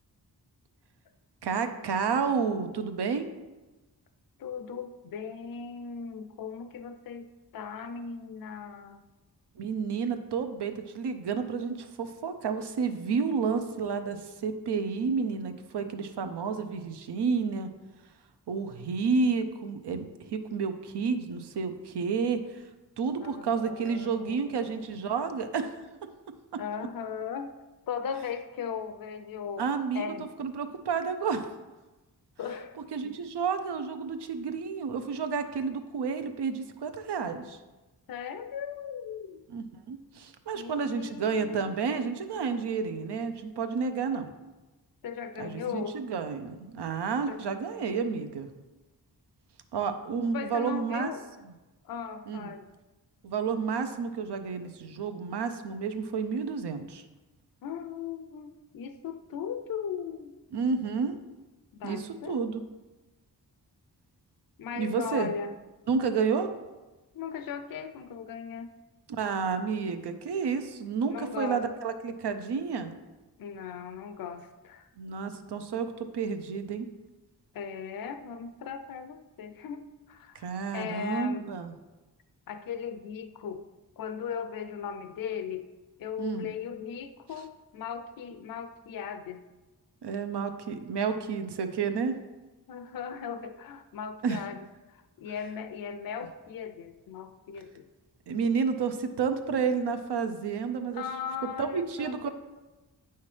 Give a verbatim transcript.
Cacau, tudo bem? Tudo bem? Como que você está, menina? Menina, tô bem, tô te ligando pra gente fofocar. Você viu o lance lá da C P I, menina, que foi aqueles famosos, a Virgínia, o Rico, é, Rico Meu Kid, não sei o quê, tudo por causa daquele Aham, joguinho que a gente joga? aham. Toda vez que eu vejo. Amiga, eu tô É, ficando preocupada agora, porque a gente joga o jogo do tigrinho. Eu fui jogar aquele do coelho, perdi cinquenta reais. sério? Mas quando a gente Menina, ganha também, a gente ganha um dinheirinho, né? A gente não pode negar, não. você já Às vezes a gente ganhou? ganha. Ah, já ganhei, amiga. Ó, o Pois você valor não viu? máximo, Ah, faz. o valor máximo que eu já ganhei nesse jogo, máximo mesmo, foi mil e duzentos. Hum, isso tudo? Uhum, isso Bastante. tudo. E Mas você? olha, Nunca ganhou? nunca joguei, como que eu vou ganhar? Ah, amiga, que isso? Nunca Não foi lá gosto. daquela clicadinha? Não, não gosto. Nossa, então só eu que tô perdida, hein? É, vamos tratar você. É, Caramba! aquele Rico, quando eu vejo o nome dele, eu Hum, leio Rico Malqui, Malquiades. é Malki, Melki, não sei o quê, né? Aham, eu leio Malquiades. E é, Me- e é Melquíades, Malquíades. Menino, torci tanto pra ele na fazenda, mas acho que ficou tão Ai, eu metido. também.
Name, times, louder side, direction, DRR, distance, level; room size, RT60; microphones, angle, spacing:
voice 1, 1.4-3.3 9.6-17.7 18.5-22.7 23.0-25.7 26.5-26.6 29.6-31.5 32.9-37.6 39.5-44.3 45.4-48.5 49.7-51.1 52.3-52.5 53.2-57.0 60.5-61.2 61.8-62.6 64.7-65.3 65.9-66.5 69.2-72.9 75.0-76.9 80.3-81.7 86.2-86.5 90.0-92.2 94.2-94.4 98.3-101.0 101.6-102.3, right 5 dB, 90° right, 8 dB, 0.7 m, -30 dB
voice 2, 4.4-9.0 23.2-25.0 26.6-27.5 27.9-29.6 29.9-30.3 32.4-32.8 33.0-33.2 38.1-39.4 40.5-41.7 45.0-46.0 47.3-47.4 50.3-51.3 51.8-52.7 57.6-60.4 61.7-62.5 64.6-65.5 67.1-68.8 71.1-71.7 73.4-74.9 77.5-80.5 80.7-81.5 82.5-83.7 84.0-85.7 86.0-89.4 92.7-94.6 94.9-97.9 100.9-102.3, left 7 dB, 60° left, 9 dB, 0.5 m, -38 dB
8.5 x 5.7 x 3.2 m, 1.1 s
wide cardioid pair, 120°, 39 cm